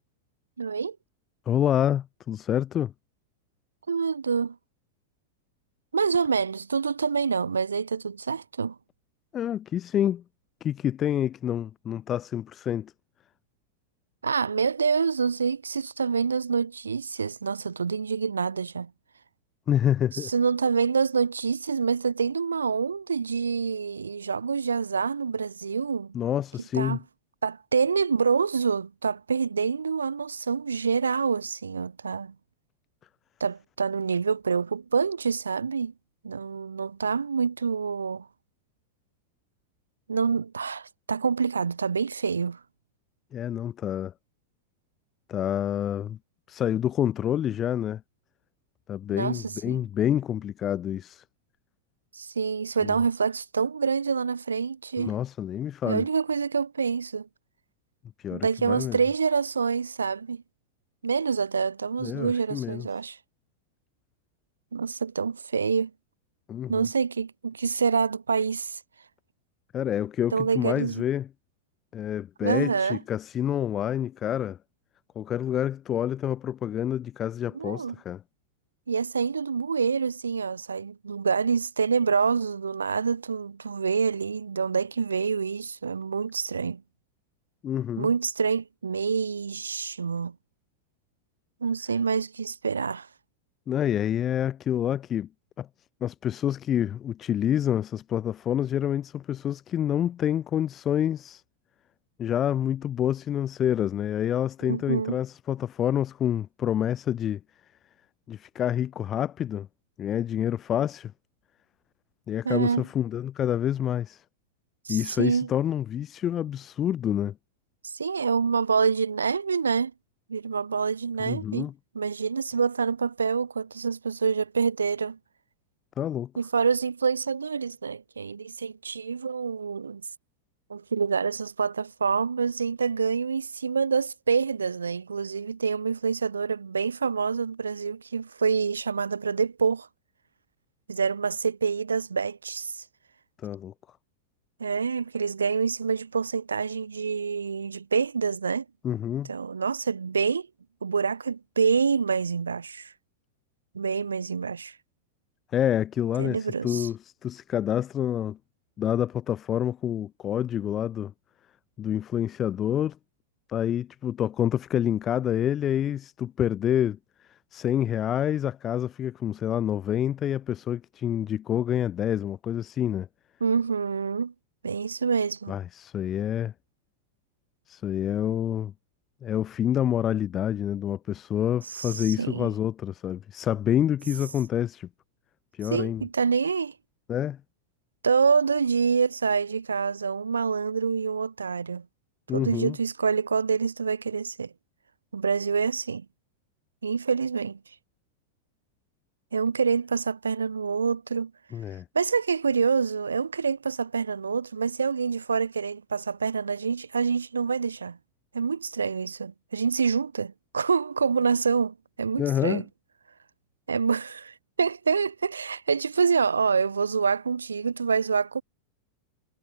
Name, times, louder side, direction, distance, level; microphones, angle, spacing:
voice 1, 0.6-1.0 3.9-4.6 5.9-8.8 14.2-18.9 20.1-26.1 26.7-27.0 27.4-32.3 33.4-35.9 36.2-38.3 40.1-42.6 49.1-49.8 52.1-55.2 55.8-57.3 58.3-60.4 61.0-63.2 64.7-65.9 66.7-68.8 70.3-71.0 72.4-73.0 77.5-78.0 78.9-86.8 88.0-90.4 91.6-93.1 104.6-105.2 112.4-112.9 114.8-115.5 117.8-119.9 120.3-125.2 126.4-130.0 130.7-139.9 140.9-142.8 144.6-148.6 149.3-150.5 150.8-152.9 153.7-154.8 156.2-156.9 173.4-174.3 174.6-175.6 181.7-182.5 185.7-186.7 188.0-191.9 192.3-194.5 195.1-196.1 196.8-197.6 199.3-201.3 201.9-208.0 208.3-212.6 213.7-218.4, right 5 dB, 75° right, 0.7 m, -26 dB
voice 2, 1.5-2.9 9.3-10.2 10.6-12.9 19.7-20.3 26.1-27.0 43.3-44.1 45.3-46.2 46.5-48.0 48.9-51.2 52.8-52.9 55.0-56.0 58.2-59.0 62.0-62.9 66.5-66.8 69.7-71.3 71.9-74.6 75.2-78.2 87.6-88.1 93.7-95.3 95.6-95.7 96.0-101.4 102.2-107.4 108.3-109.7 110.0-111.1 112.3-114.2 114.9-117.3 121.2-121.7 126.0-126.3 143.4-143.7 148.8-149.3 155.5-158.4 158.8-161.1 161.8-163.0 163.5-167.0 167.5-173.1 175.5-176.5 177.7-178.7 179.2-184.9 185.5-186.0 187.1-187.4 192.3-192.8 201.5-201.8 212.2-212.6, left 10 dB, 30° left, 0.7 m, -27 dB
figure-of-eight pair, 90°, 0 cm